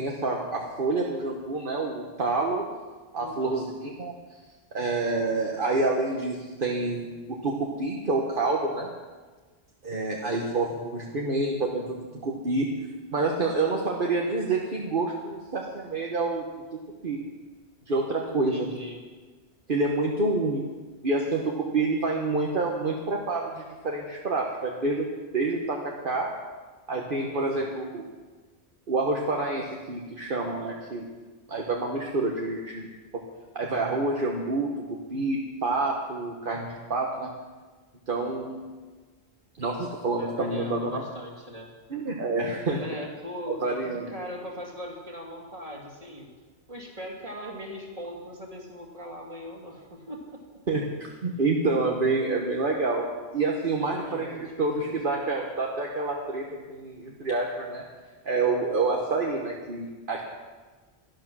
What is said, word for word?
essa, a folha do jambu, né, o talo, a florzinha. É, aí além disso tem o tucupi, que é o caldo, né? É, aí envolve um pouco de pimenta dentro do tucupi. Mas assim, eu não saberia dizer que gosto se assemelha ao tucupi. De outra coisa, de, ele é muito único. E assim, o tucupi ele vai em muita, muito preparo de diferentes pratos, né? desde, desde o tacacá, aí tem, por exemplo, o arroz paraense, que, que chamam, né? Que, aí vai uma mistura de, de... Aí vai arroz, jambu, tucupi, pato, carne de pato, né? Então... Não sei se eu falando, fica me lembrando bastante, né? É, é pô, caramba, eu faço agora porque na vontade, assim... Eu espero que ela me responda pra saber se eu vou pra lá amanhã ou não. Então, é bem, é bem legal. E assim, o mais diferente de todos, que dá, dá até aquela treta, assim, entre aspas, né? É o, é o açaí, né? Que, a,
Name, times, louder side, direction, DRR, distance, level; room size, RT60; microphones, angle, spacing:
voice 1, 0.0-2.7 3.1-4.1 4.7-8.9 9.8-12.7 13.1-16.5 17.0-17.2 17.9-18.7 19.7-20.6 21.0-25.1 25.3-26.3 26.9-28.0 28.9-31.1 31.5-32.9 33.5-34.7 35.1-37.3 38.1-38.6 39.6-41.1 41.9-42.8 43.6-44.1 50.7-53.1 53.3-57.8 58.2-60.2, right 3 dB, 55° right, -1 dB, 1.4 m, -28 dB
voice 2, 3.2-3.7 18.3-19.0 27.3-27.7 40.1-41.7 42.8-43.8 44.1-46.3 46.7-50.4 51.0-51.1 53.8-55.2, equal, 35° right, 0 dB, 2.4 m, -40 dB
12.0 x 12.0 x 6.2 m, 1.4 s
omnidirectional pair, 1.1 m